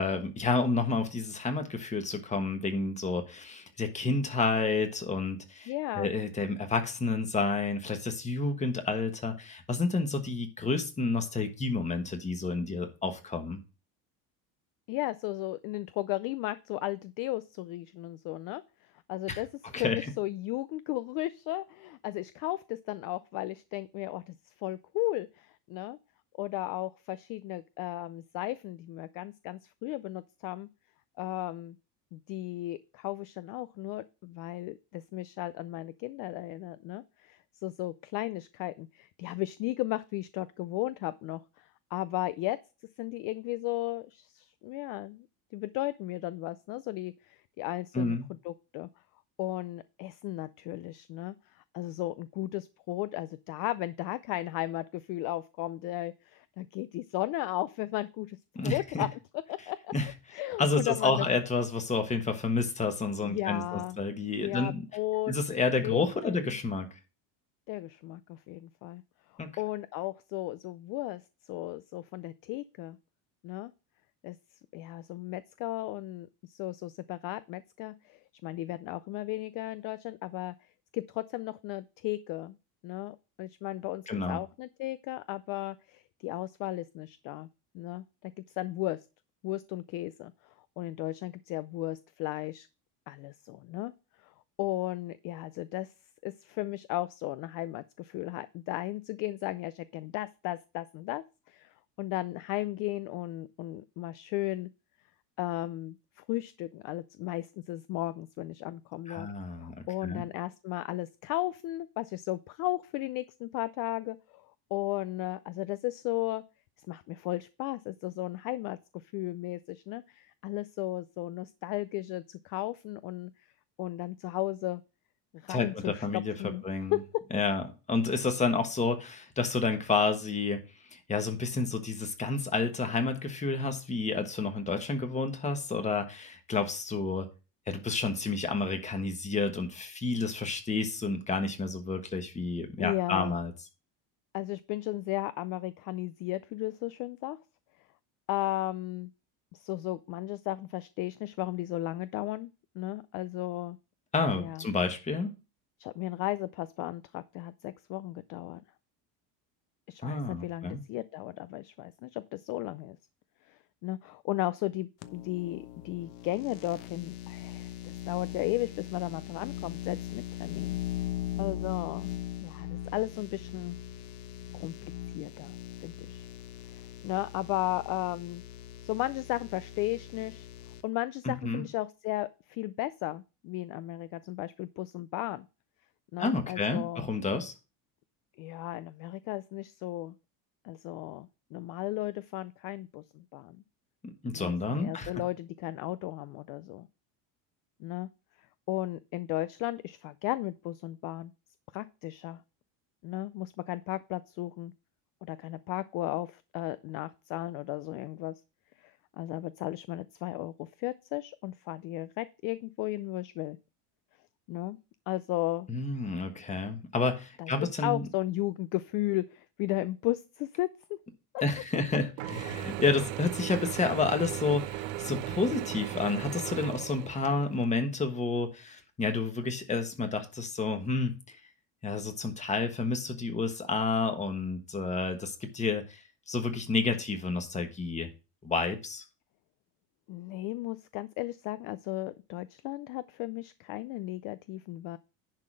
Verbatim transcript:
Ähm, ja, um noch mal auf dieses Heimatgefühl zu kommen, wegen so der Kindheit und, Ja. äh, äh, dem Erwachsenensein, vielleicht das Jugendalter. Was sind denn so die größten Nostalgiemomente, die so in dir aufkommen? Ja, so so in den Drogeriemarkt so alte Deos zu riechen und so, ne? Also, das ist für mich Okay. so Jugendgerüche. Also, ich kaufe das dann auch, weil ich denke mir: „Oh, das ist voll cool“, ne? Oder auch verschiedene, ähm, Seifen, die wir ganz, ganz früher benutzt haben, ähm, die kaufe ich dann auch nur, weil das mich halt an meine Kindheit erinnert, ne? So so Kleinigkeiten. Die habe ich nie gemacht, wie ich dort gewohnt habe noch. Aber jetzt sind die irgendwie so sch ja, die bedeuten mir dann was, ne, so die die einzelnen Mhm. Produkte. Und Essen natürlich, ne? Also, so 'n gutes Brot, also da wenn da kein Heimatgefühl aufkommt, ey, da geht die Sonne auf, wenn man gutes Brot hat. Also, ist Oder das man auch 'ne etwas, was du auf jeden Fall vermisst hast und so 'n kleines Ja, Nostalgie ja, dann ist Brot, es eher der Geruch oder der Hähnchen. Geschmack? Der Geschmack auf jeden Fall. Okay. Und auch so so Wurst, so so von der Theke, ne? Das ja, so Metzger und so so separat Metzger. Ich meine, die werden auch immer weniger in Deutschland, aber es gibt trotzdem noch 'ne Theke, ne? Und ich meine, bei uns gibt's Genau. auch 'ne Theke, aber die Auswahl ist nicht da, ne? Da gibt's dann Wurst, Wurst und Käse. Und in Deutschland gibt's ja Wurst, Fleisch, alles so, ne? Und ja, also das ist für mich auch so 'n Heimatsgefühl, halt dahin zu gehen, sagen: „Ja, ich hätte gern das, das, das und das.“ Und dann heimgehen und und mal schön, ähm, frühstücken. Alle z meistens ist es morgens, wenn ich ankomme dort. Ah, Und okay. dann erst mal alles kaufen, was ich so brauche für die nächsten paar Tage. Und, äh, also das ist so das macht mir voll Spaß. Ist doch so 'n Heimatsgefühl mäßig, ne? Alles so so Nostalgische zu kaufen und und dann zu Hause Zeit mit der Familie reinzustopfen. verbringen. Ja. Und ist das dann auch so, dass du dann quasi, ja, so 'n bisschen so dieses ganz alte Heimatgefühl hast, wie als du noch in Deutschland gewohnt hast? Oder glaubst du, ja, du bist schon ziemlich amerikanisiert und vieles verstehst du gar nicht mehr so wirklich wie, ja, Ja. damals? Also, ich bin schon sehr amerikanisiert, wie du so schön sagst. Ähm, so so manche Sachen verstehe ich nicht, warum die so lange dauern, ne? Also, Ah, ja. zum Beispiel? Ich habe mir 'n Reisepass beantragt, der hat sechs Wochen gedauert. Ich weiß nicht, Ah, wie lang okay. das hier dauert, aber ich weiß nicht, ob das so lange ist, ne? Und auch so die die die Gänge dorthin, das dauert ja ewig, bis man da mal drankommt, selbst mit Termin. Also, ja, das ist alles so 'n bisschen komplizierter, finde ich, ne? Aber, ähm, so manche Sachen verstehe ich nicht und manche Sachen finde Mhm. ich auch sehr viel besser wie in Amerika, zum Beispiel Bus und Bahn, Ah, ne? okay. Also Warum das? ja, in Amerika ist nicht so also, normale Leute fahren keinen Bus und Bahn. Hm, Ne, es sind sondern? eher so Leute, die kein Auto haben oder so, ne? Und in Deutschland ich fahre gern mit Bus und Bahn. Ist praktischer, ne? Muss man keinen Parkplatz suchen oder keine Parkuhr auf äh, nachzahlen oder so irgendwas. Also, da bezahle ich meine zwei Euro vierzig und fahre direkt irgendwo hin, wo ich will, ne? Also Hm, okay. Aber das gab es ist auch so denn 'n Jugendgefühl, wieder im Bus zu sitzen. Ja, das hört sich ja bisher aber alles so so positiv an. Hattest du denn auch so 'n paar Momente, wo, ja, du wirklich erst mal dachtest so: „Hm, ja, so zum Teil vermisst du die USA und, äh, das gibt dir so wirklich negative Nostalgie-Vibes?“ Ne, muss ganz ehrlich sagen, also Deutschland hat für mich keine negativen Vibes.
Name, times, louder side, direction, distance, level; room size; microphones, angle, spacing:
voice 1, 0.0-13.6 19.3-19.4 19.7-20.0 47.9-48.3 58.5-59.0 59.9-60.1 60.6-64.9 65.3-66.9 69.4-69.5 84.1-84.4 109.1-109.8 110.0-110.2 125.5-126.3 126.6-127.0 127.3-127.6 127.9-130.6 130.9-137.3 137.7-143.5 154.1-155.3 160.0-160.8 181.2-181.6 186.2-187.5 194.0-195.1 215.7-218.1 221.4-231.4 231.8-238.1 238.4-239.0, left 4 dB, 15° left, 1.2 m, -30 dB
voice 2, 5.7-6.1 14.9-18.6 19.1-19.5 19.8-26.0 26.4-30.7 31.2-31.8 32.1-42.6 43.0-45.3 45.5-48.2 48.4-48.9 49.4-58.4 58.6-59.1 59.5-59.9 60.3-61.3 63.2-64.0 64.4-65.4 65.8-66.5 67.7-69.0 69.6-73.0 73.4-73.7 74.2-74.4 74.7-80.5 80.9-82.6 82.8-87.5 87.7-89.0 89.4-90.3 90.8-92.7 93.1-93.9 94.2-94.3 94.6-95.9 96.2-104.7 105.4-109.3 109.6-114.5 114.7-116.4 116.9-123.3 123.8-124.8 125.3-126.6 126.9-127.0 142.8-143.4 144.3-147.4 148.3-149.1 149.5-153.8 154.3-154.6 155.8-158.6 159.9-163.0 163.5-170.8 171.4-172.1 172.4-173.8 174.5-176.3 176.7-178.4 178.8-180.5 180.8-185.5 186.1-187.1 188.4-190.1 190.6-193.6 194.3-196.9 197.8-198.1 198.7-201.3 201.7-202.4 203.0-204.7 205.2-208.3 208.8-213.6 214.5-214.8 215.1-215.7 217.4-221.0 240.1-245.0, left 17 dB, 50° left, 0.4 m, -35 dB
sound 1, 165.0-180.8, left 12 dB, 75° left, 1.0 m, -40 dB
Mechanisms / Drill, 222.2-227.7, right 14 dB, 85° right, 1.0 m, -37 dB
10.5 x 3.8 x 6.2 m
cardioid pair, 150°, 46 cm